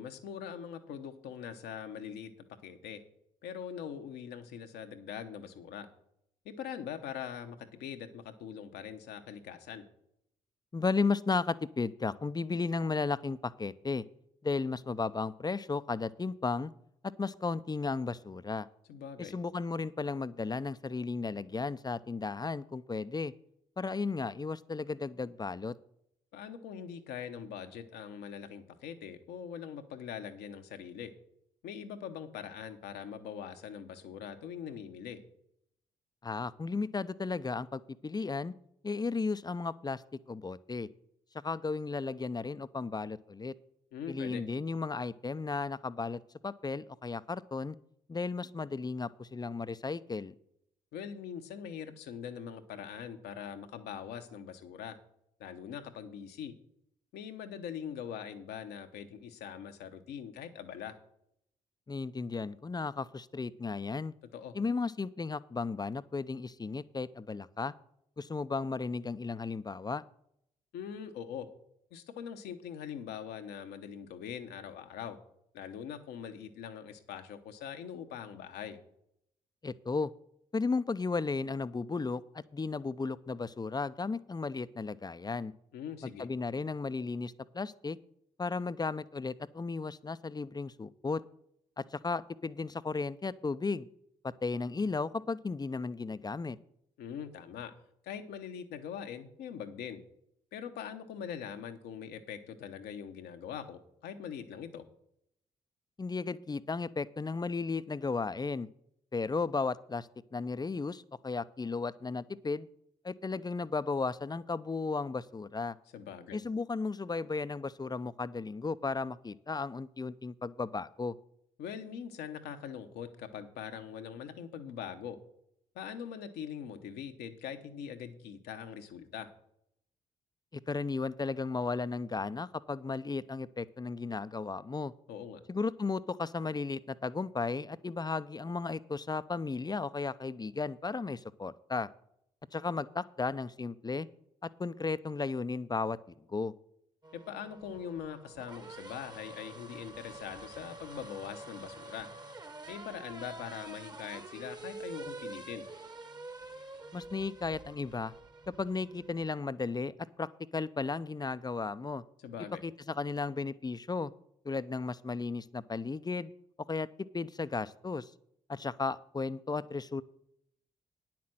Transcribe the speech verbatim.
Mas mura ang mga produktong nasa maliliit na pakete, pero nauuwi lang sila sa dagdag na basura. May paraan ba para makatipid at makatulong pa rin sa kalikasan? Bale mas nakakatipid ka kung bibili ng malalaking pakete dahil mas mababa ang presyo kada timpang at mas kaunti nga ang basura. E Sabagay. subukan mo rin palang magdala ng sariling lalagyan sa tindahan kung pwede. Para ayun nga, iwas talaga dagdag balot. Paano kung hindi kaya ng budget ang malalaking pakete o walang mapaglalagyan ng sarili? May iba pa bang paraan para mabawasan ang basura tuwing namimili? Ah, kung limitado talaga ang pagpipilian, e i-reuse ang mga plastic o bote. Saka gawing lalagyan na rin o pambalot ulit. Hmm, Piliin pwede. din yung mga item na nakabalot sa papel o kaya karton dahil mas madali nga po silang ma-recycle. Well, minsan mahirap sundan ng mga paraan para makabawas ng basura, lalo na kapag busy. May madadaling gawain ba na pwedeng isama sa routine kahit abala? Naiintindihan ko, nakaka-frustrate nga yan. E Totoo. may mga simpleng hakbang ba na pwedeng isingit kahit abala ka? Gusto mo bang marinig ang ilang halimbawa? Hmm, oo. Gusto ko ng simpleng halimbawa na madaling gawin araw-araw, lalo na kung maliit lang ang espasyo ko sa inuupahang bahay. Eto, pwede mong paghiwalayin ang nabubulok at di nabubulok na basura gamit ang maliit na lagayan. Hmm, Magtabi sige. na rin ng malilinis na plastik para magamit ulit at umiwas na sa libreng supot. At saka tipid din sa kuryente at tubig. Patayin ang ilaw kapag hindi naman ginagamit. Hmm, tama. Kahit maliliit na gawain, may ambag din. Pero paano ko malalaman kung may epekto talaga yung ginagawa ko, kahit maliit lang ito? Hindi agad kita ang epekto ng maliliit na gawain. Pero bawat plastic na ni-reuse o kaya kilowatt na natipid ay talagang nababawasan ang kabuuang basura. Sa E bagay. subukan mong subaybayan ang basura mo kada linggo para makita ang unti-unting pagbabago. Well, minsan nakakalungkot kapag parang walang malaking pagbabago. Paano manatiling motivated kahit hindi agad kita ang resulta? E karaniwan talagang mawala ng gana kapag maliit ang epekto ng ginagawa mo. Oo nga. Siguro tumuto ka sa maliliit na tagumpay at ibahagi ang mga ito sa pamilya o kaya kaibigan para may suporta. At saka magtakda ng simple at konkretong layunin bawat linggo. E paano kung yung mga kasama ko sa bahay ay hindi interesado sa pagbabawas ng basura? May paraan ba para mahikayat sila kahit ayokong pilitin? Mas nahihikayat ang iba kapag nakikita nilang madali at praktikal pa lang ginagawa mo. Sa bagay. Ipakita sa kanilang benepisyo tulad ng mas malinis na paligid o kaya tipid sa gastos. At saka kwento at resulta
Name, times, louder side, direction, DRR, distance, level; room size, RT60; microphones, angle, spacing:
voice 1, 0.0-2.3 2.6-3.0 3.4-5.9 6.4-9.9 18.9-19.4 26.3-31.1 31.6-35.2 43.9-44.4 50.9-55.0 55.4-56.5 57.1-61.0 64.3-64.5 70.7-71.5 71.9-75.2 75.5-78.8 85.7-86.3 97.0-97.7 98.0-100.0 100.5-104.9 115.9-116.4 121.6-125.2 125.7-129.3 135.1-135.4 147.1-152.1 152.7-155.7 162.2-162.6, left 8 dB, 75° left, 7 dB, 1.1 m, -42 dB
voice 2, 10.7-14.0 14.4-16.7 17.2-18.7 19.2-23.3 23.8-25.7 36.2-38.5 38.8-40.0 40.3-40.9 41.4-43.5 44.1-47.8 48.1-50.3 61.9-64.1 64.5-67.7 68.2-70.0 79.6-80.1 80.5-85.5 86.0-88.0 88.4-91.2 91.8-93.9 94.2-96.6 106.0-108.7 109.1-112.7 113.0-115.8 116.3-121.1 130.5-134.9 135.5-141.9 142.5-144.1 144.4-146.0 146.3-146.5 156.9-158.1 158.6-162.0 162.6-164.1 164.4-166.3 166.7-166.9 167.1-168.1 168.5-170.0, left 4 dB, 25° left, 15 dB, 0.6 m, -35 dB
sound 1, 147.0-159.3, right 2 dB, 25° right, 1.3 m, -47 dB
9.4 x 5.9 x 7.7 m, 0.73 s
hypercardioid pair, 45°, 17 cm